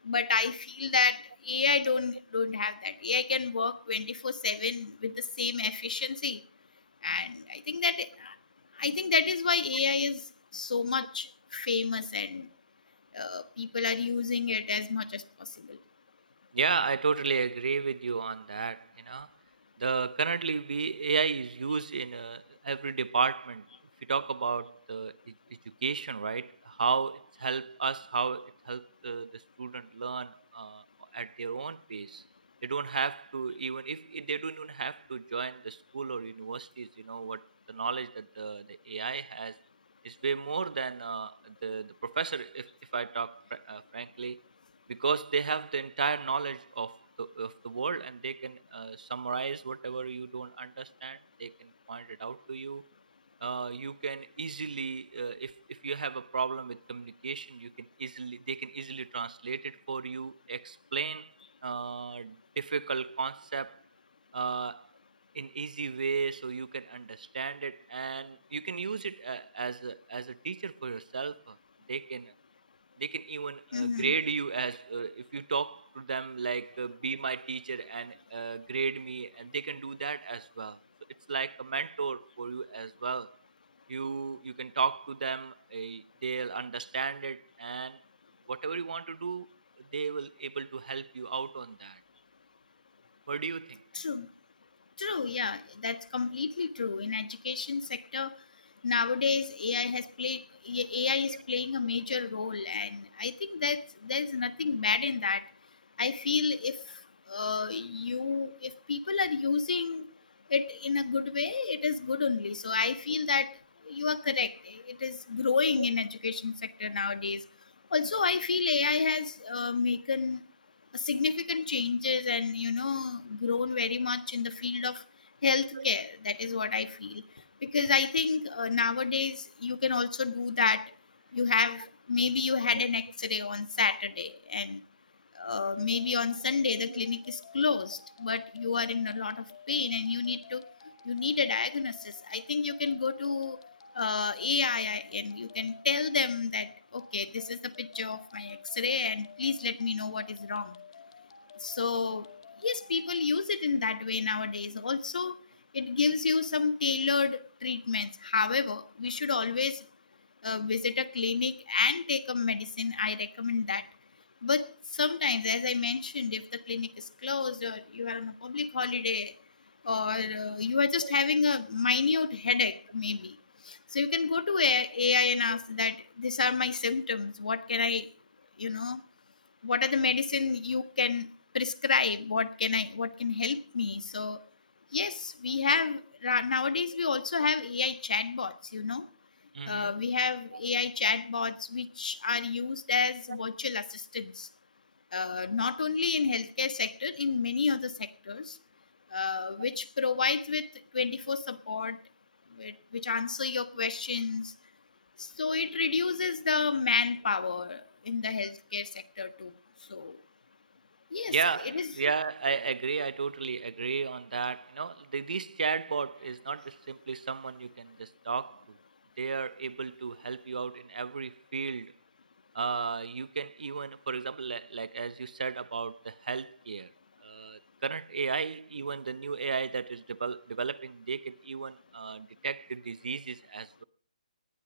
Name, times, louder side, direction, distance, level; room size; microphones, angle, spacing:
voice 1, 0.0-6.4 7.0-8.3 8.8-10.2 10.5-12.5 13.1-15.2 15.7-15.8 73.7-74.1 93.9-94.3 95.0-98.3 98.8-105.4 106.0-106.7 107.3-110.1 110.5-113.5 113.8-117.4 117.9-120.4 120.9-125.0 125.4-127.2 127.6-130.9 131.3-134.8 135.4-140.6 141.0-143.6 143.9-150.8 151.6-152.2 152.6-155.3 155.7-159.8 160.4-163.8 164.4-166.9 167.2-169.3 169.8-173.3 173.7-178.1 178.6-179.0 179.6-181.3 181.5-184.4 184.9-189.0 189.7-194.5 195.1-198.6 199.1-202.0 202.6-204.5 205.4-208.9 209.2-209.5 209.9-210.2 211.1-211.3 211.6-211.9, left 5 dB, 75° left, 1.3 m, -29 dB
voice 2, 16.5-19.3 19.8-23.7 24.0-32.2 32.6-39.6 40.0-44.4 44.9-52.8 53.4-61.3 61.6-63.8 64.3-64.9 65.3-71.6 71.9-72.3 73.0-80.8 81.3-83.4 83.9-88.0 88.5-89.5 89.8-92.0 93.3-93.8 101.3-101.4 115.8-115.9 125.7-125.9 132.8-132.9 136.9-137.0 171.0-171.1 175.3-175.6 189.5-189.9 191.0-191.1 193.3-193.4 211.3-218.8 219.2-221.9 222.5-226.9 227.2-233.8, right 5 dB, 80° right, 0.7 m, -34 dB
sound 1, 135.8-153.3, left 6 dB, 40° left, 1.9 m, -52 dB
19.5 x 11.5 x 5.1 m
hypercardioid pair, 175°, 4 cm